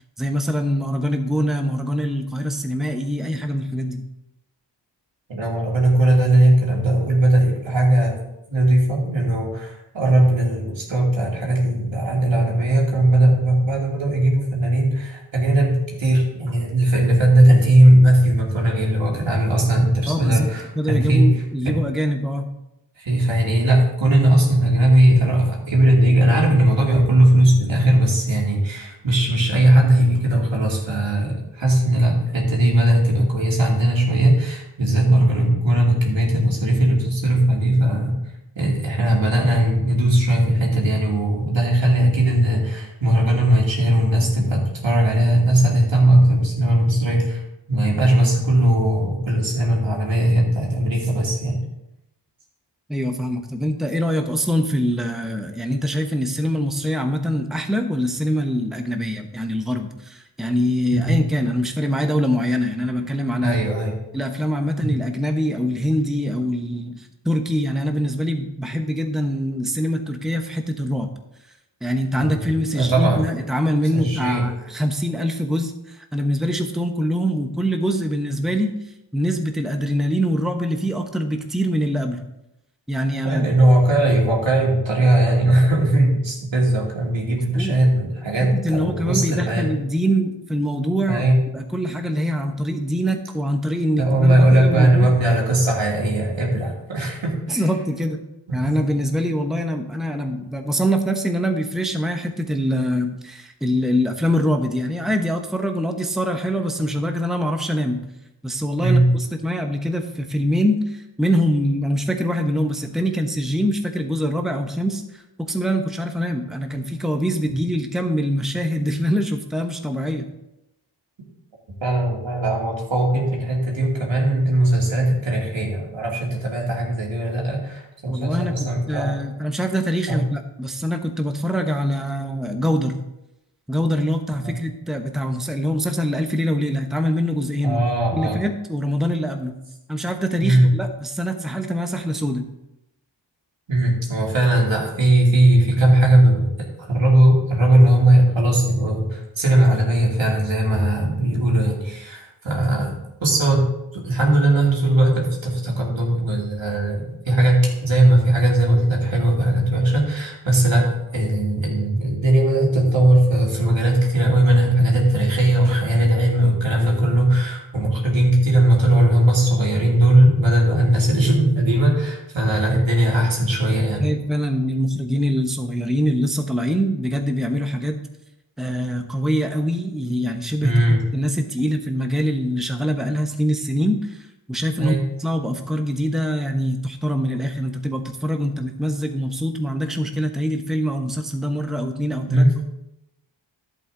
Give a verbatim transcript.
زي مثلا مهرجان الجونة، مهرجان القاهرة السينمائي، أي حاجة من الحاجات دي. إنه مهرجان الكورة ده اللي يمكن أبدأ أقول بدأ يبقى حاجة نظيفة، لأنه قرب من المستوى بتاع الحاجات الع- العالمية. كمان بدأ بعد ما بدأوا يجيبوا فنانين أجانب كتير. يعني اللي فات اللي فات ده كان فيه ماثيو ماكونaughey اللي هو كان عامل أصلا اه انترستيلر. بالظبط، بدأوا كان يجيبوا فيه يجيبوا أجانب اه. في فيعني لا، كون ان اصلا اجنبي ترى كبر النيجي. انا عارف ان الموضوع بيبقى كله فلوس في الاخر، بس يعني مش مش اي حد هيجي كده وخلاص. فحاسس ان لا، الحته دي بدات تبقى كويسه عندنا شويه، بالذات مهرجان الكوره من كميه المصاريف اللي بتتصرف عليه. ف احنا بدأنا ندوس شوية في الحتة دي يعني، وده هيخلي أكيد إن المهرجان لما يتشهر والناس تبقى بتتفرج عليها، الناس هتهتم أكتر بالسينما المصرية. ما يبقاش بس كله كل السينما العالمية هي بتاعت أمريكا بس يعني. ايوه فاهمك. طب انت ايه رأيك اصلا في ال يعني انت شايف ان السينما المصرية عامة احلى ولا السينما الاجنبية يعني الغرب؟ يعني ايا كان انا مش فارق معايا دولة معينة، يعني انا بتكلم على ايوه ايوه. الافلام عامة، الاجنبي او الهندي او التركي. يعني انا بالنسبة لي بحب جدا السينما التركية في حتة الرعب. يعني انت عندك فيلم اه سجين ده طبعا. اتعمل منه بتاع سجين. خمسين الف جزء، انا بالنسبة لي شفتهم كلهم، وكل جزء بالنسبة لي نسبة الادرينالين والرعب اللي فيه اكتر بكتير من اللي قبله. يعني انا لأنه واقعي واقعي بطريقة يعني مستفزة، وكان بيجيب مظبوط. مشاهد من حاجات حتة إن هو كمان وسط بيدخل الحياة. الدين في الموضوع، أيوة. يبقى كل حاجة اللي هي عن طريق دينك وعن طريق إن لا والله، الكلام ده يقول لك كله بقى إنه موجود. مبني على قصة حقيقية، ابلع. بالظبط كده. يعني أنا بالنسبة لي والله أنا أنا أنا بصنف نفسي إن أنا ما بيفرقش معايا حتة ال ال الأفلام الرعب دي. يعني عادي أتفرج ونقضي السهرة الحلوة، بس مش لدرجة إن أنا ما أعرفش أنام. بس والله أنا مم. وصلت معايا قبل كده في فيلمين منهم، أنا مش فاكر واحد منهم، بس التاني كان سجين، مش فاكر الجزء الرابع أو الخامس. اقسم بالله انا ما كنتش عارف انام، انا كان في كوابيس بتجيلي الكم المشاهد اللي انا شفتها مش طبيعيه. فعلا لا، هم متفوقين في الحتة دي. وكمان المسلسلات التاريخية، معرفش أنت تابعت حاجة زي دي ولا لأ. بس والله انا المسلسل مثلا كنت بتاع انا مش عارف ده تاريخي ولا لا، بس انا كنت بتفرج على جودر. جودر اللي هو بتاع فكره بتاع مس- اللي هو مسلسل الف ليله وليله، اتعمل منه جزئين، آه اللي آه فات ورمضان اللي قبله. انا مش عارف ده تاريخي ولا لا، بس انا اتسحلت معاه سحله سودا. مم. هو فعلا لا، في في في كام حاجة ب- قربوا قربوا إن هم خلاص يبقوا سينما عالمية فعلا زي ما بيقولوا يعني. فبص، هو الحمد لله إن إحنا طول الوقت في في تقدم. وال- في حاجات زي ما في حاجات زي ما قلت لك حلوة، في حاجات وحشة. بس لا، ال- ال- الدنيا بدأت تتطور في في مجالات كتيرة أوي، منها الحاجات التاريخية والخيال العلمي والكلام ده كله. ومخرجين كتير لما طلعوا اللي هم الصغيرين دول، بدل بقى الناس اللي القديمة. فلا، الدنيا أحسن شوية يعني. شايف فعلا ان المخرجين الصغيرين اللي لسه طالعين بجد بيعملوا حاجات آه، قويه قوي، يعني شبه تقليد امم. الناس التقيله في المجال اللي شغاله بقالها سنين السنين. وشايف انهم أي. بيطلعوا بافكار جديده يعني تحترم. من الاخر انت تبقى بتتفرج وانت متمزج ومبسوط وما عندكش مشكله تعيد الفيلم او المسلسل ده مره او اتنين او تلاته.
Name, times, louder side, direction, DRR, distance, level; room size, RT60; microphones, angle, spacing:
voice 1, 0.2-4.0 20.1-20.5 20.7-22.5 52.9-63.6 64.1-71.1 71.8-78.8 79.1-82.2 82.9-83.4 87.5-87.8 88.3-91.2 91.5-95.2 97.5-98.2 98.5-108.0 108.4-120.3 128.1-133.0 133.7-137.8 138.1-139.6 139.9-142.5 174.0-178.0 178.6-192.4, equal, ahead, 5 dB, 1.0 m, -24 dB
voice 2, 5.3-8.1 8.5-21.3 21.6-21.8 23.0-38.2 38.6-47.4 47.7-51.6 60.9-61.1 63.4-64.0 64.8-64.9 72.2-73.2 73.9-74.5 83.2-89.7 91.1-91.4 94.0-97.6 98.5-98.7 108.8-109.1 117.5-117.6 121.8-129.1 130.1-130.2 134.4-134.5 137.6-138.4 140.4-140.7 143.7-152.9 153.2-153.7 153.9-174.1 180.6-181.0 184.7-185.0 192.3-192.5, right 1 dB, 75° right, -2 dB, 2.8 m, -18 dB
11.0 x 8.0 x 3.9 m, 0.89 s
wide cardioid pair, 75°, 45 cm